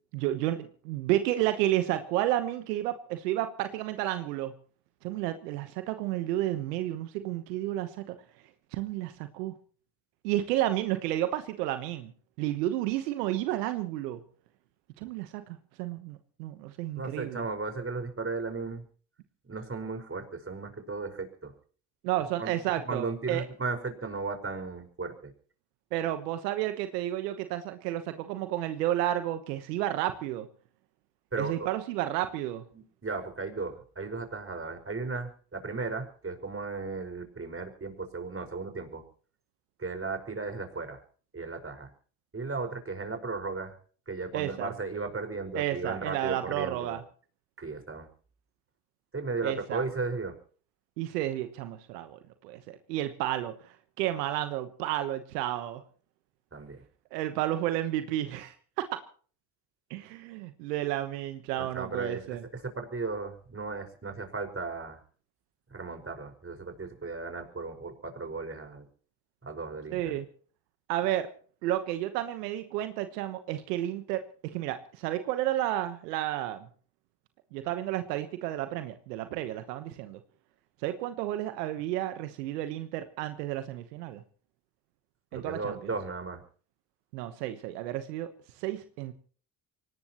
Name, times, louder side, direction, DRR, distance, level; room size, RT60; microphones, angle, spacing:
voice 1, 0.1-4.5 5.0-8.2 8.7-9.5 10.2-12.1 12.4-14.2 15.0-17.4 22.0-23.5 25.9-30.5 31.4-32.6 44.3-44.7 45.5-47.0 49.4-49.8 51.0-55.8 57.1-59.0 59.9-62.4 69.9-70.2 70.9-71.3 71.6-76.7 77.5-80.2 80.8-84.2 85.3-85.8 87.1-88.3 88.6-89.1, right 13 dB, 90° right, 9 dB, 1.2 m, -31 dB
voice 2, 17.0-18.8 19.5-21.5 22.4-22.5 22.8-25.3 31.3-31.7 32.7-39.0 39.8-41.0 41.3-41.9 42.3-43.7 44.1-47.0 47.6-48.1 49.1-50.4 56.5-56.8 61.6-65.0 65.7-68.9 69.4-70.0 85.3-86.4, right 4 dB, 30° right, 6 dB, 5.1 m, -35 dB
24.5 x 18.5 x 3.0 m, 0.43 s
hypercardioid pair, 60°, 47 cm